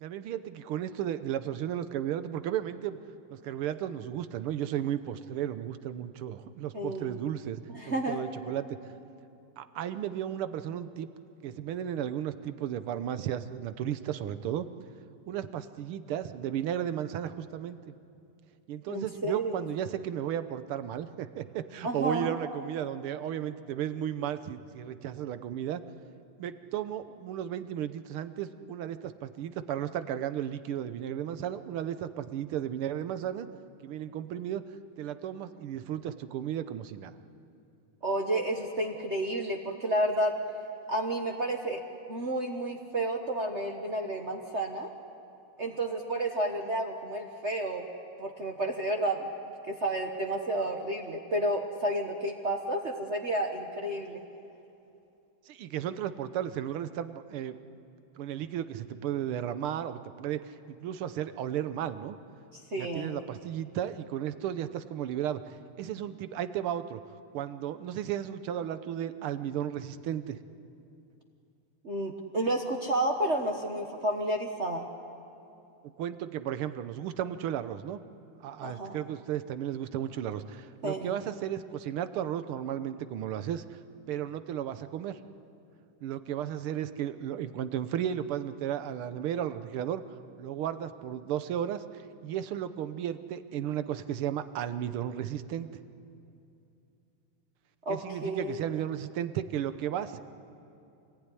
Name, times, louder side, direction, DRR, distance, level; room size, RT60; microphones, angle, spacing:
voice 1, 0.0-3.0 3.3-7.6 7.9-8.7 9.6-11.1 11.4-14.7 15.3-17.8 18.7-25.8 26.4-33.5 33.8-34.6 35.0-37.1 55.5-57.6 58.2-62.2 62.8-65.4 65.8-67.0 67.3-70.4 75.8-78.0 78.4-83.8 84.1-85.2 86.0-90.0 90.4-95.7 97.9-100.2, right 10 dB, 85° right, 11 dB, 1.8 m, -34 dB
voice 2, 6.7-7.1 7.7-8.2 18.9-19.5 21.8-22.4 38.0-40.3 40.9-41.8 42.1-44.9 45.6-47.8 48.2-49.3 49.7-54.2 62.5-63.2 71.8-74.9 78.6-79.0 80.8-81.1 97.8-98.6, right 1 dB, 35° right, 2 dB, 1.4 m, -31 dB
26.5 x 19.5 x 9.9 m, 2.7 s
omnidirectional pair, 2.3 m